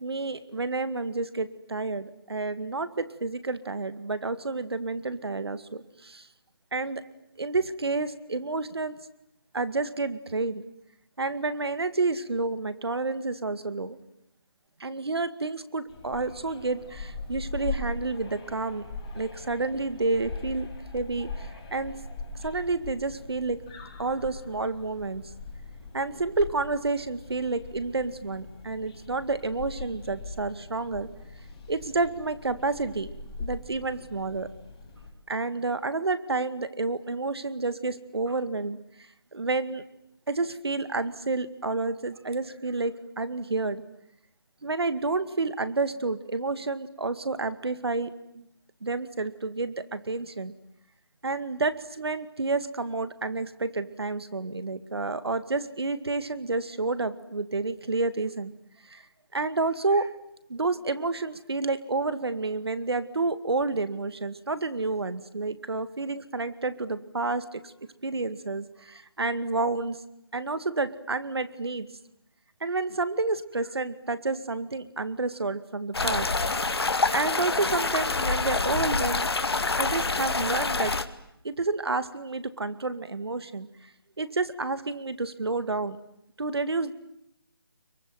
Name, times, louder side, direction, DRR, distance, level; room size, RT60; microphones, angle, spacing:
voice 1, 0.0-6.3 6.7-7.0 7.4-9.0 9.5-10.6 11.2-14.0 14.8-18.9 19.1-20.7 20.9-22.0 22.4-23.6 24.0-25.3 25.9-31.1 31.7-33.1 33.4-34.5 35.3-39.8 40.3-43.8 44.6-48.5 48.8-50.5 51.2-58.5 58.9-59.1 59.3-60.1 60.5-67.7 68.0-70.0 70.3-71.9 72.6-76.3 77.1-79.3 79.8-80.9 81.4-83.9 84.2-86.0 86.4-86.9, right 3 dB, 80° right, 13 dB, 2.1 m, -30 dB
sound 1, 15.9-35.1, left 3 dB, 15° left, 3.3 m, -41 dB
sound 2, 75.9-81.0, left 3 dB, 80° left, 2.2 m, -26 dB
26.0 x 23.5 x 9.4 m, 0.79 s
hypercardioid pair, 180°, 13 cm